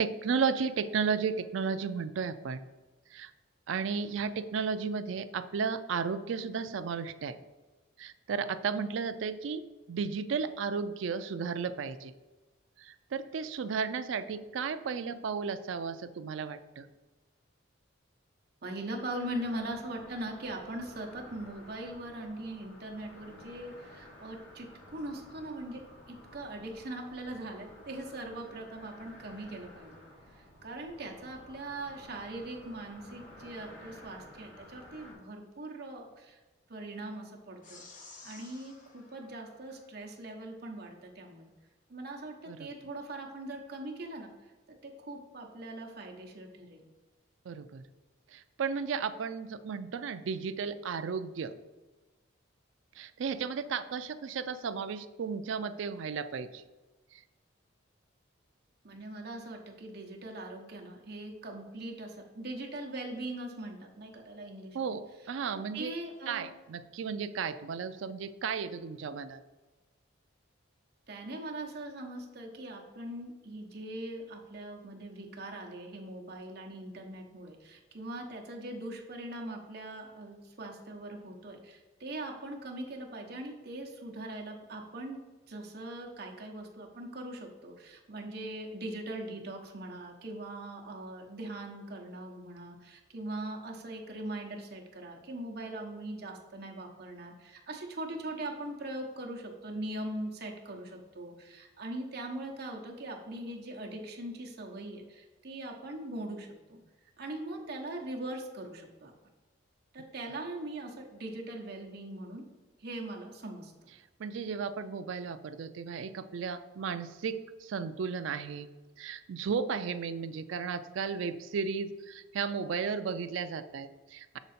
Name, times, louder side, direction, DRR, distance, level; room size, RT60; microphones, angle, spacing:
voice 1, 0.0-2.6 3.1-3.3 3.7-7.4 8.0-9.6 9.9-12.1 12.8-16.9 42.5-42.7 47.5-47.8 48.3-51.5 53.0-56.6 57.1-57.2 64.7-65.9 66.3-69.4 114.2-118.7 119.0-124.4, right 5 dB, 70° right, 11 dB, 0.4 m, -34 dB
voice 2, 18.6-30.0 30.3-36.4 36.7-37.9 38.2-41.5 41.9-44.3 44.8-46.9 58.8-64.9 65.4-66.5 71.1-85.2 85.5-106.8 107.2-109.1 109.9-112.4 112.8-113.7, right 1 dB, 50° right, 0 dB, 0.9 m, -41 dB
sound 1, 18.8-35.1, left 1 dB, 60° left, 1.6 m, -53 dB
sound 2, 37.6-40.3, left 3 dB, 40° left, 0.8 m, -54 dB
6.8 x 3.7 x 4.2 m, 1.2 s
head